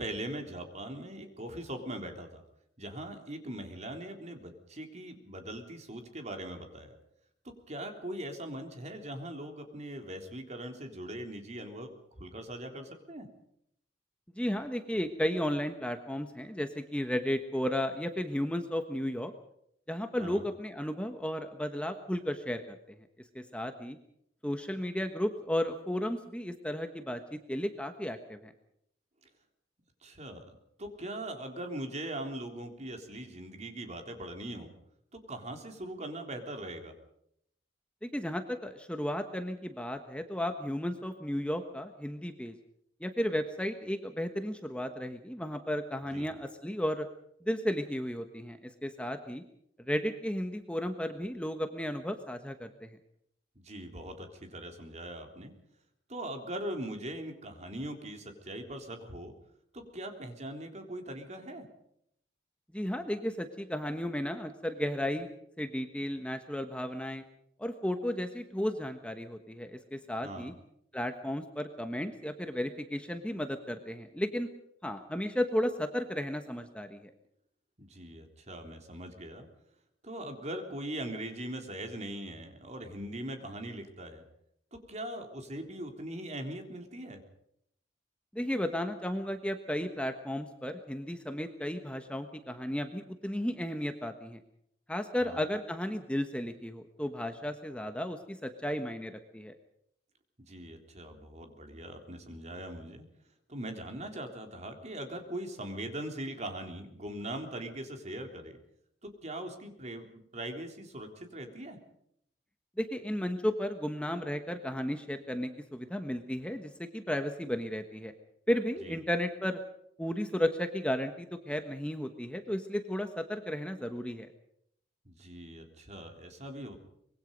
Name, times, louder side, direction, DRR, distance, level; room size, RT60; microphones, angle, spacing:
voice 1, 0.0-2.4 2.8-6.9 7.4-11.9 12.2-13.3 20.2-20.4 30.0-34.7 35.1-36.9 46.1-46.3 53.6-55.5 56.1-59.4 59.7-61.7 70.2-70.5 77.8-79.5 80.0-84.2 84.7-87.2 95.2-95.4 100.5-103.1 103.5-108.6 109.0-111.8 118.8-118.9 125.1-126.8, right 1 dB, 40° right, 4 dB, 3.5 m, -41 dB
voice 2, 14.3-19.3 19.9-23.0 23.3-24.0 24.4-28.5 38.0-42.5 43.0-47.1 47.4-49.4 49.8-53.0 62.7-65.3 65.6-67.2 67.6-70.5 70.9-74.5 74.8-77.1 88.3-94.4 94.9-99.5 112.8-118.1 118.5-119.6 120.0-124.3, equal, 5° left, 6 dB, 1.2 m, -34 dB
24.5 x 22.0 x 5.3 m, 0.73 s
head